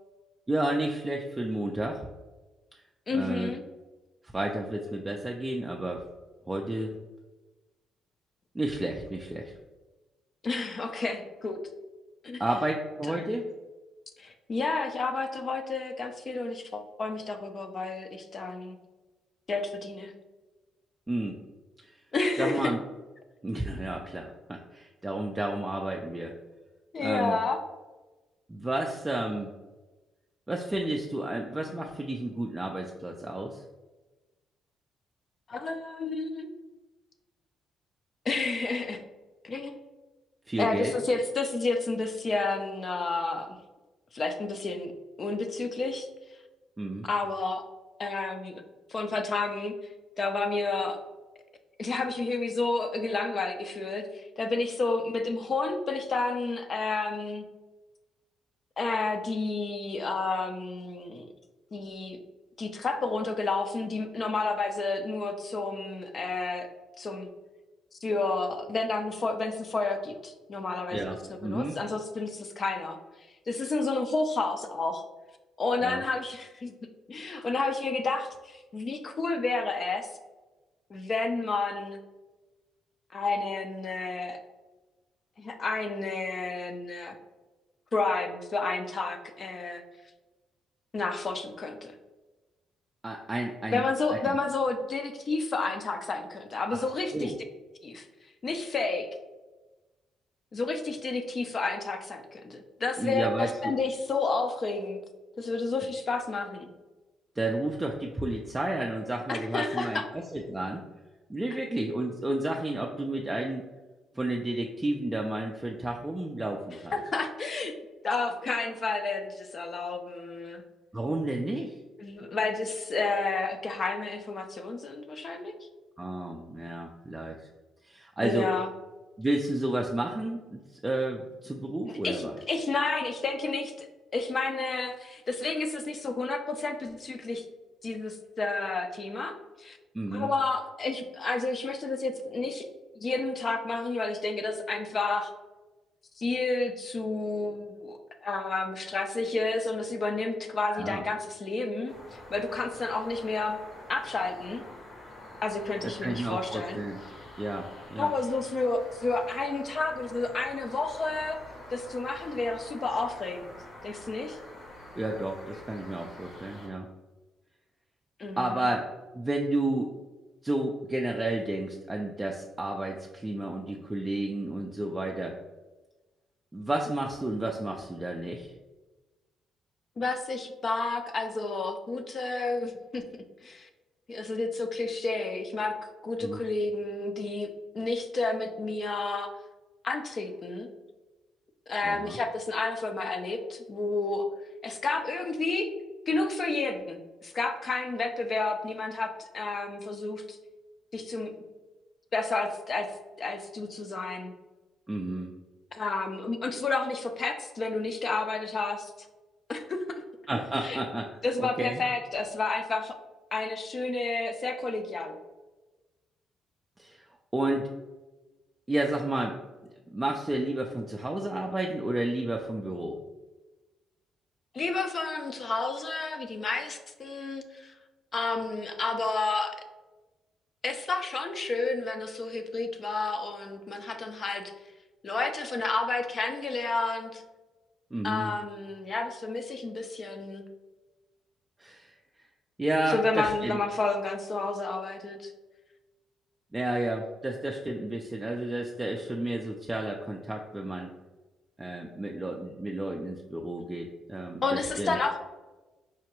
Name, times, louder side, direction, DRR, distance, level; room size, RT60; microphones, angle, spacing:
voice 1, 0.5-2.1 3.1-3.5 4.3-6.0 6.5-6.9 8.5-9.5 12.4-13.5 21.1-21.3 22.4-22.8 23.4-26.4 27.0-27.4 28.5-29.5 30.5-33.6 40.5-40.9 46.8-47.1 70.9-71.2 71.4-71.8 75.8-76.0 93.0-93.8 94.1-94.2 96.7-96.8 97.1-97.4 103.0-103.7 107.4-110.8 111.3-113.6 114.1-117.0 120.9-121.8 126.0-127.4 127.8-128.5 129.2-132.3 139.9-140.3 150.7-151.0 155.8-157.0 157.4-158.1 165.0-166.9 168.4-168.9 169.1-169.9 170.4-175.4 176.5-178.5 186.2-186.4 191.8-192.2 204.9-205.3 210.3-211.1 211.4-211.8 216.8-217.1 217.3-217.7 218.7-219.4 219.9-223.0 232.5-232.6 237.9-238.3 241.6-241.9 242.6-243.6 246.5-250.9 251.6-255.0, right 1 dB, 15° right, 0 dB, 0.3 m, -31 dB
voice 2, 3.1-3.6 10.4-11.6 12.2-12.4 14.2-18.8 19.5-20.1 22.1-22.7 26.9-27.6 35.5-36.5 38.2-39.0 39.4-39.8 40.6-43.6 44.1-44.9 45.2-46.1 47.1-47.6 48.0-48.6 48.9-49.7 50.2-51.0 51.8-57.4 58.8-61.3 61.7-62.2 62.6-66.7 67.0-67.3 68.0-73.0 73.5-75.0 75.6-76.7 77.1-80.1 80.9-82.0 83.1-84.4 85.4-87.1 87.9-89.8 90.9-91.9 93.7-97.3 97.8-98.1 98.4-99.1 100.5-105.0 105.4-106.7 109.3-110.0 116.9-117.7 118.0-120.6 122.0-125.6 128.2-128.7 131.9-133.9 134.1-137.4 137.8-139.8 140.1-142.7 143.0-145.3 146.2-153.6 153.9-154.6 155.4-156.8 158.0-161.4 161.7-163.5 163.8-164.4 168.2-168.7 180.0-183.7 184.1-185.7 186.0-189.3 189.8-190.7 191.7-194.3 194.6-195.7 196.1-200.4 200.9-201.3 202.1-202.9 203.2-204.3 205.7-208.9 209.5-210.0 210.6-210.8 211.2-213.0 213.3-215.1 224.5-227.7 228.1-229.6 230.6-234.4 235.0-237.2 238.0-240.4 242.9-245.3 254.4-255.2, left 3 dB, 45° left, 7 dB, 0.5 m, -31 dB
sound 1, 151.9-166.7, left 1 dB, 65° left, 1.0 m, -47 dB
4.7 x 2.2 x 2.9 m, 1.2 s
cardioid pair, 90°, 0 cm